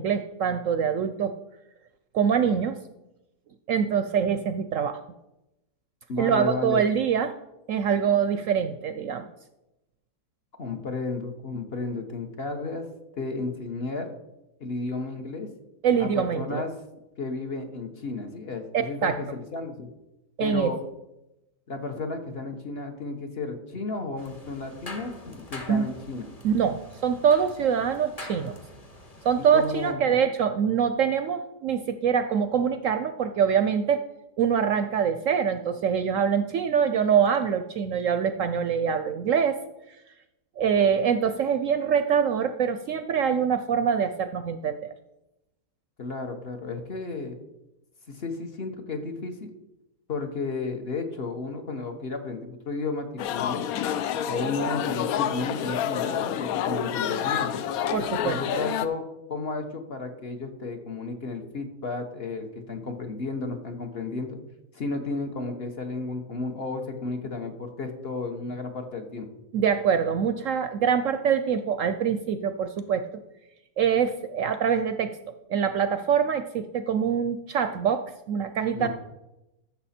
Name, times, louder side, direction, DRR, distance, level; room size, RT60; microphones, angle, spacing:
voice 1, 0.0-1.3 2.1-2.8 3.7-5.0 6.2-7.3 7.7-9.3 15.8-16.6 19.0-19.2 20.4-20.7 25.7-25.9 26.4-28.6 29.2-34.0 34.4-39.6 40.6-44.9 57.9-58.4 69.5-73.0 73.8-75.2 75.5-78.9, right 7 dB, 65° right, 10 dB, 0.8 m, -24 dB
voice 2, 6.1-6.8 10.6-12.9 13.2-14.1 14.6-15.5 16.0-16.7 17.2-19.9 20.4-20.8 21.7-26.2 29.5-30.2 46.0-47.4 48.1-49.5 50.1-53.6 54.3-57.6 58.2-59.0 59.3-64.4 64.7-69.3 78.7-78.9, left 3 dB, 45° left, 5 dB, 1.1 m, -33 dB
sound 1, 24.2-29.9, left 2 dB, 25° left, 1.3 m, -45 dB
sound 2, 53.2-58.9, left 9 dB, 70° left, 1.0 m, -28 dB
14.0 x 7.0 x 4.3 m, 0.94 s
omnidirectional pair, 1.7 m